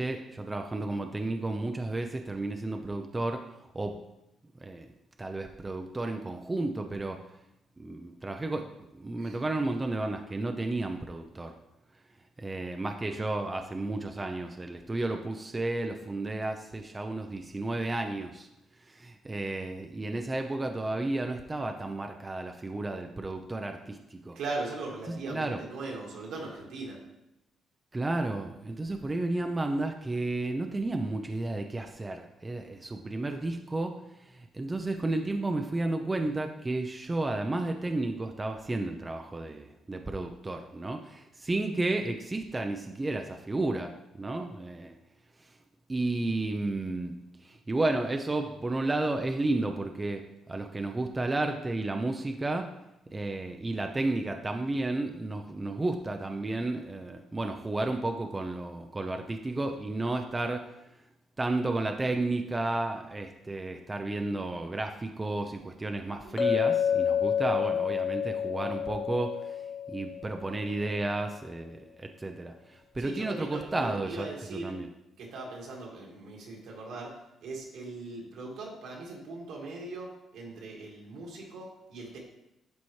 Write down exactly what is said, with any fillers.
Yo trabajando como técnico muchas veces terminé siendo productor o eh, tal vez productor en conjunto, pero mm, trabajé con, me tocaron un montón de bandas que no tenían productor, eh, más que yo hace muchos años. El estudio lo puse, lo fundé hace ya unos diecinueve años, eh, y en esa época todavía no estaba tan marcada la figura del productor artístico. Claro, eso es lo que hacía claro. de nuevo, sobre todo en Argentina. Claro, entonces por ahí venían bandas que no tenían mucha idea de qué hacer, era su primer disco. Entonces con el tiempo me fui dando cuenta que yo, además de técnico, estaba haciendo el trabajo de, de productor, ¿no? Sin que exista ni siquiera esa figura, ¿no? Eh, y, y bueno, eso por un lado es lindo porque a los que nos gusta el arte y la música eh, y la técnica también, nos, nos gusta también... Eh, bueno, jugar un poco con lo, con lo artístico y no estar tanto con la técnica, este, estar viendo gráficos y cuestiones más frías. Y nos gusta, bueno, obviamente jugar un poco y proponer ideas, eh, etcétera. Pero sí, tiene otro costado eso, eso también. Que estaba pensando, que me hiciste acordar, es el productor, para mí es el punto medio entre el músico y el técnico.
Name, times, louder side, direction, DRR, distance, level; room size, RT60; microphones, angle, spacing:
voice 1, 0.0-3.4 3.7-4.0 4.6-4.9 5.2-7.2 7.8-11.6 12.4-18.5 18.8-24.4 24.7-25.6 27.9-44.9 45.9-52.7 53.1-60.7 61.4-69.6 69.9-74.9, right 2 dB, 20° right, 5 dB, 0.6 m, -32 dB
voice 2, 24.4-27.0 66.2-66.4 73.0-74.7 75.2-82.2, right 3 dB, 80° right, -2 dB, 2.0 m, -40 dB
Chink clink, 66.4-70.5, left 8 dB, 40° left, 1.3 m, -29 dB
11.5 x 4.2 x 3.2 m, 0.87 s
cardioid pair, 90°, 0 cm